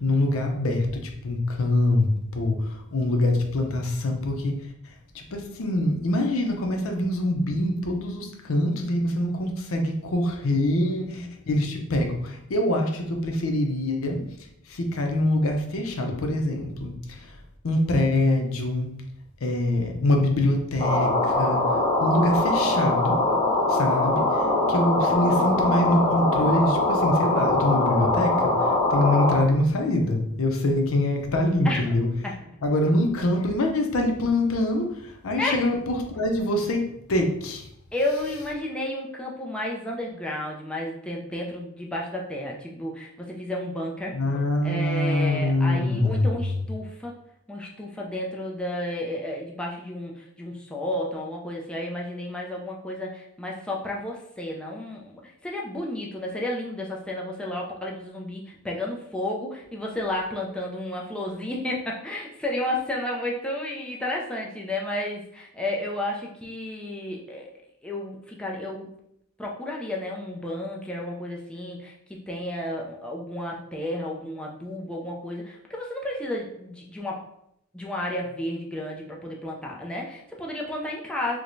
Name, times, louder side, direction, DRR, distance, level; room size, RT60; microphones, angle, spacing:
voice 1, 0.0-4.6 5.1-14.3 14.7-17.3 17.6-19.0 19.4-23.2 23.7-32.1 32.6-37.6 44.1-46.4, left 1 dB, 85° left, 3 dB, 0.6 m, -24 dB
voice 2, 10.7-11.5 31.6-31.9 32.2-32.4 35.4-35.6 37.9-44.2 44.6-47.2 47.5-67.5 67.8-68.9 69.4-77.2 77.7-81.4, left 1 dB, 5° left, -2 dB, 0.3 m, -32 dB
sound 1, 20.8-29.4, left 2 dB, 25° left, 0.8 m, -22 dB
4.6 x 2.1 x 2.6 m, 0.77 s
head